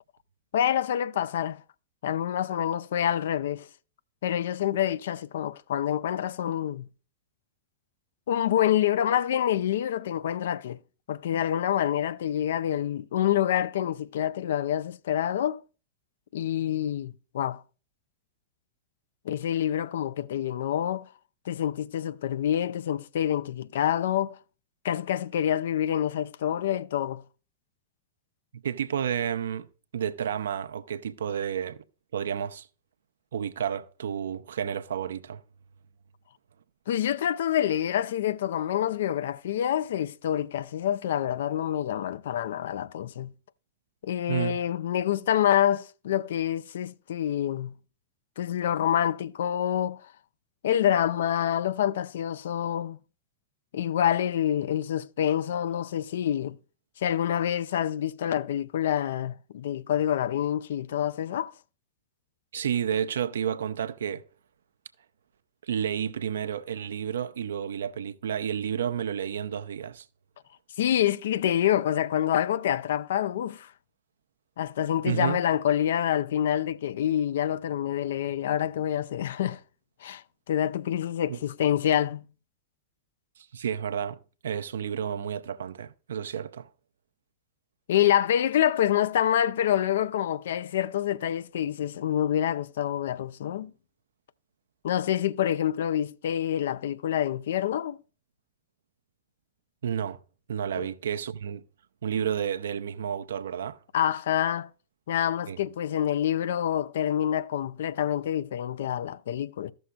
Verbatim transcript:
Bueno, suele pasar. A mí más o menos fue al revés. Pero yo siempre he dicho así como que cuando encuentras un, un buen libro, más bien el libro te encuentra a ti, porque de alguna manera te llega de al- un lugar que ni siquiera te lo habías esperado y wow, ese libro como que te llenó, te sentiste súper bien, te sentiste identificado, casi casi querías vivir en esa historia y todo. ¿Qué tipo de, mm, de trama o qué tipo de podríamos ubicar tu género favorito? Pues yo trato de leer así de todo, menos biografías e históricas. Esas, la verdad, no me llaman para nada la atención. Mm, Eh, me gusta más lo que es este, pues lo romántico, el drama, lo fantasioso, igual el, el suspenso. No sé si, si alguna vez has visto la película del Código Da Vinci y todas esas. sí, de hecho te iba a contar que leí primero el libro y luego vi la película y el libro me lo leí en dos días. Sí, es que te digo, o sea, cuando algo te atrapa, uff. Hasta sientes ya Ujú. melancolía al final de que, y ya lo terminé de leer, ¿y ahora qué voy a hacer? Te da tu crisis existencial. Sí, es verdad. Es un libro muy atrapante, eso es cierto. Y la película pues no está mal, pero luego como que hay ciertos detalles que dices, me hubiera gustado verlos, ¿no? No sé si, por ejemplo, viste la película de Infierno. No, no la vi, que es un, un libro de- del mismo autor, ¿verdad? Ajá, nada más que Sí. pues en el libro termina completamente diferente a la película.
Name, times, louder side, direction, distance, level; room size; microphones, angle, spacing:
voice 1, 0.5-1.6 2.0-3.7 4.2-6.9 8.3-10.8 11.1-15.6 16.3-17.6 19.3-21.1 21.5-24.4 24.8-27.2 36.9-43.3 44.0-47.7 48.4-50.0 50.6-53.0 53.7-56.6 57.0-61.5 70.8-73.7 74.6-79.6 80.0-82.2 87.9-93.7 94.8-98.0 100.8-100.9 103.9-104.7 105.1-109.7, left 10 dB, 60° left, 0.3 m, -27 dB
voice 2, 28.5-29.7 29.9-31.8 32.1-32.7 33.3-35.4 44.3-44.6 62.5-64.2 65.6-70.0 75.0-75.4 81.3-81.4 83.4-84.2 84.4-86.7 99.8-100.2 100.5-101.6 102.0-103.8 105.5-105.6, right 8 dB, 65° right, 0.5 m, -31 dB
14.5 x 6.2 x 2.2 m
figure-of-eight pair, 90°, 0 cm